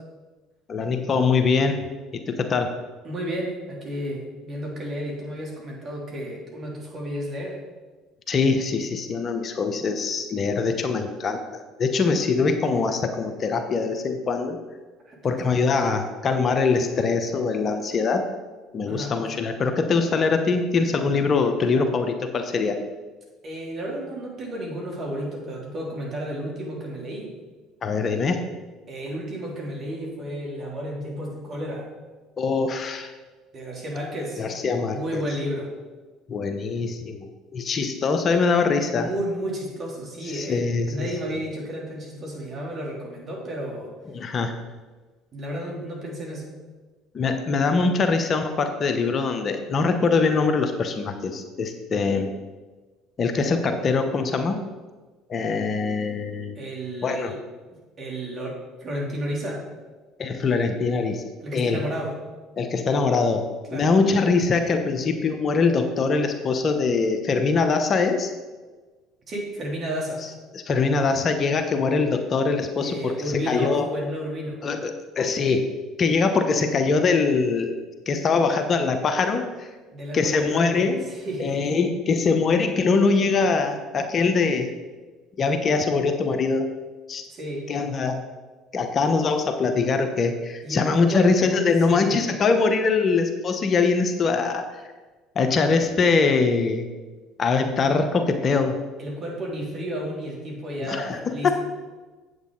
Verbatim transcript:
Hola Nico, muy bien. ¿Y tú qué tal? Muy bien, aquí viendo qué leer y tú me habías comentado que uno de tus hobbies es leer. Sí, sí, sí, sí, uno de mis hobbies es leer. De hecho, me encanta. De hecho, me sirve como hasta como terapia de vez en cuando, Ah, qué porque me padre. ayuda a calmar el estrés o la ansiedad. Me gusta Ajá. mucho leer. ¿Pero qué te gusta leer a ti? ¿Tienes algún libro, tu libro favorito, cuál sería? Eh, la verdad no, no tengo ninguno favorito, pero te puedo comentar del último que me leí. A ver, dime. Eh, el último que me leí fue El amor en tiempos de cólera Uf, de García Márquez. García Muy buen Márquez. libro. Buenísimo. Y chistoso, a mí me daba Muy, risa. muy chistoso, sí, eh. Sí, sí, Nadie me había sí. dicho que era tan chistoso. Mi mamá me lo recomendó, pero Ajá. la verdad no, no pensé en eso. Me, me da mucha risa una parte del libro donde no recuerdo bien el nombre de los personajes. Este, el que es el cartero, ¿cómo se llama? Eh, bueno, El, el Lor- Florentino Ariza, el Florentina Ariza, el que está él, enamorado. el que está enamorado. Me da Claro. mucha risa que al principio muere el doctor, el esposo de Fermina Daza, ¿es? Sí, Fermina Daza. Fermina Daza llega que muere el doctor, el esposo, Eh, porque se Urbino, cayó. Juvenal Urbino. Eh, eh, sí, que llega porque se cayó del que estaba bajando al pájaro, Del que árbol se gigante, muere, sí. eh, que se muere y que no lo llega aquel de, ya vi que ya se murió tu marido, Sí. ¿qué anda? Acá nos vamos a platicar o qué. Se Y llama mucha risa eso de no manches, sí, acaba de morir el esposo y ya vienes tú a, a echar este, a aventar coqueteo. el cuerpo ni frío aún y el tipo ya listo.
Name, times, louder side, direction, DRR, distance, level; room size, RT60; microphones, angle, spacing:
voice 1, 0.7-1.8 2.3-2.7 8.3-14.6 15.2-18.2 18.7-22.8 27.8-28.4 32.4-33.1 34.4-35.2 36.3-37.3 37.5-39.1 40.3-41.1 44.1-44.5 47.1-52.3 53.2-54.6 55.3-56.6 57.0-57.3 60.2-61.2 61.5-61.8 62.6-63.4 63.7-68.3 70.5-73.9 74.6-75.7 76.0-77.7 78.1-79.7 80.1-81.0 81.4-84.7 85.4-86.7 87.1-87.2 87.7-88.2 88.7-94.8 95.3-96.9 97.4-98.8 100.8-101.2 101.4-101.5, left 4 dB, 45° left, 6 dB, 0.9 m, -23 dB
voice 2, 3.0-7.6 15.1-15.9 18.8-19.2 23.4-27.3 28.9-31.9 33.5-34.5 34.8-35.7 38.9-43.9 45.3-46.5 56.5-57.4 57.7-59.6 61.4-62.2 63.7-64.0 69.3-70.2 72.8-74.6 79.9-81.7 87.3-87.7 90.6-91.3 91.9-92.2 99.0-101.5, equal, 45° right, -2 dB, 3.1 m, -32 dB
8.3 x 8.0 x 4.0 m, 1.3 s
hypercardioid pair, 70°, 0 cm